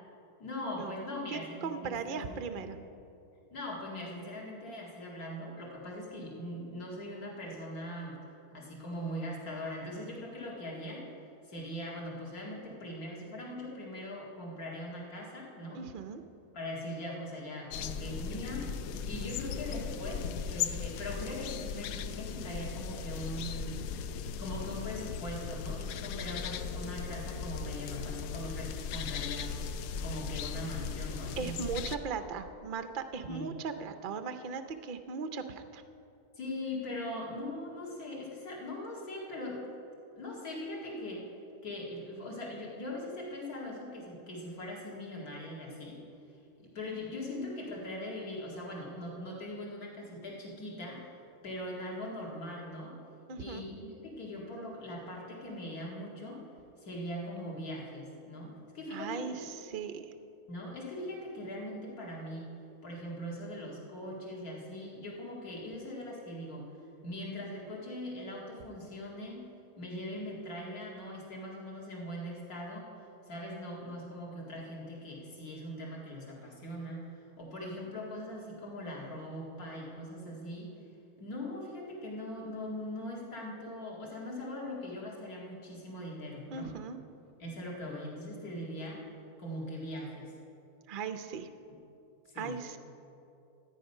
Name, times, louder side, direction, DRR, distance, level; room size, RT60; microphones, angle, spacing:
voice 1, 0.4-2.6 3.5-8.2 8.5-11.0 11.4-15.8 16.5-18.7 19.0-23.8 24.4-29.5 30.0-31.6 33.3-33.5 36.4-39.6 40.2-41.2 41.6-46.0 46.6-51.1 51.4-53.0 53.4-56.4 56.8-59.4 60.5-62.5 62.8-66.7 67.0-69.5 69.8-72.9 73.3-77.0 77.4-80.7 81.2-86.7 87.4-89.0 89.4-90.4 92.3-92.6, left 1 dB, 60° left, -3 dB, 2.6 m, -41 dB
voice 2, 1.3-2.8 15.7-16.2 31.4-35.8 53.3-53.6 58.9-60.1 86.5-87.0 90.9-91.5 92.3-92.8, right 5 dB, 70° right, 9 dB, 0.4 m, -38 dB
sound 1, 17.7-32.0, left 6 dB, 80° left, 1.1 m, -38 dB
13.0 x 9.5 x 5.4 m, 2.7 s
omnidirectional pair, 1.7 m